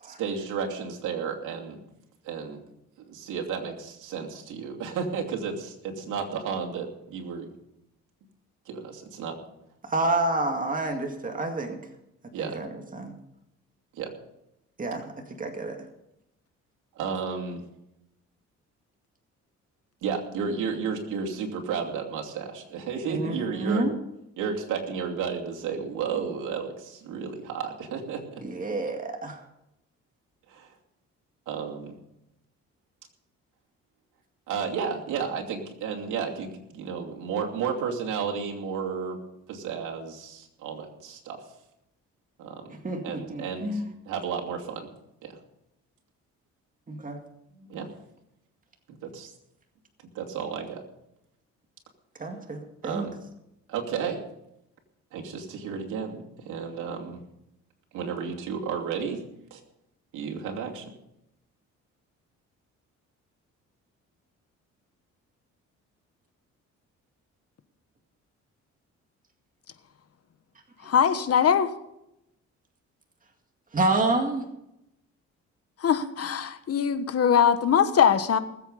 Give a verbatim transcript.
stage directions there and and see if that makes sense to you, because it's it's not the Han that you were giving us. It's not. Ah, I understand. I think. I think yeah. I understand. Yeah. Yeah, I think I get it. Um. Yeah, you're you're you're you're super proud of that mustache. Mm-hmm. you're you're you're expecting everybody to say, "Whoa, that looks really hot." Yeah. Um. Uh, yeah, yeah, I think, and yeah, you you know, more more personality, more pizzazz, all that stuff, um, and and have a lot more fun. Yeah. Okay. Yeah. I think that's I think that's all I got. Gotcha. Um, okay. Anxious to hear it again, and um, whenever you two are ready, you have action. Hi, Schneider. Huh? You grew out the mustache, huh?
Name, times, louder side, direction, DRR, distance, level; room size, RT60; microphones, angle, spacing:
voice 1, 0.0-1.8 2.2-2.6 3.0-7.5 8.7-9.4 12.3-12.6 13.9-14.1 17.0-17.6 20.0-23.9 24.4-28.4 30.5-30.7 31.5-32.0 34.5-39.2 39.5-41.4 42.4-42.7 43.0-44.9 45.2-45.4 47.5-47.9 48.9-49.3 50.1-50.8 52.8-53.1 53.7-54.2 55.1-57.2 57.9-59.2 59.5-59.6 60.1-60.9, right 6 dB, 90° right, 0 dB, 2.7 m, -32 dB
voice 2, 9.8-11.8 12.4-13.1 14.8-15.8 23.0-23.4 23.6-23.9 28.4-29.4 42.7-43.8 46.9-47.2 52.2-53.0 73.7-74.4, right 2 dB, 25° right, 3 dB, 2.2 m, -28 dB
voice 3, 70.8-71.7 75.8-78.4, left 8 dB, 50° left, 11 dB, 1.3 m, -22 dB
20.0 x 8.1 x 5.5 m, 0.84 s
cardioid pair, 90°, 30 cm